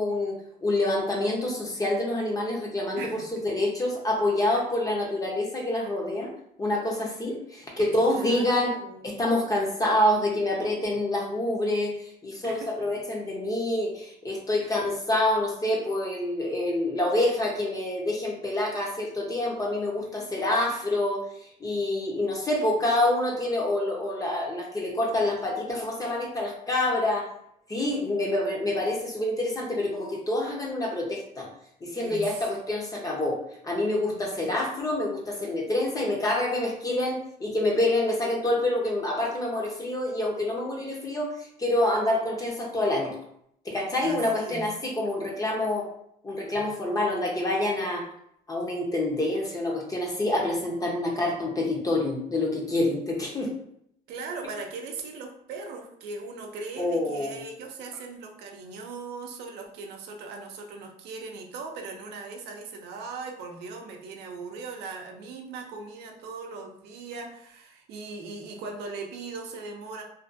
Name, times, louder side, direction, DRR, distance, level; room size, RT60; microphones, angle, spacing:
voice 1, 0.0-3.0 3.4-6.3 6.6-8.7 9.0-11.9 12.2-21.2 21.6-27.3 27.7-31.5 31.8-33.4 33.6-41.3 41.6-43.1 43.6-45.9 46.2-48.0 48.5-53.5 56.8-57.4, left 1 dB, 20° left, -1 dB, 0.7 m, -27 dB
voice 2, 3.0-3.4 4.4-4.7 7.9-9.2 12.4-13.0 14.6-14.7 20.0-20.3 32.0-32.5 34.0-34.5 44.0-44.7 54.1-70.0, right 4 dB, 80° right, 3 dB, 0.5 m, -39 dB
2.5 x 2.4 x 2.5 m, 0.71 s
cardioid pair, 110°, 17 cm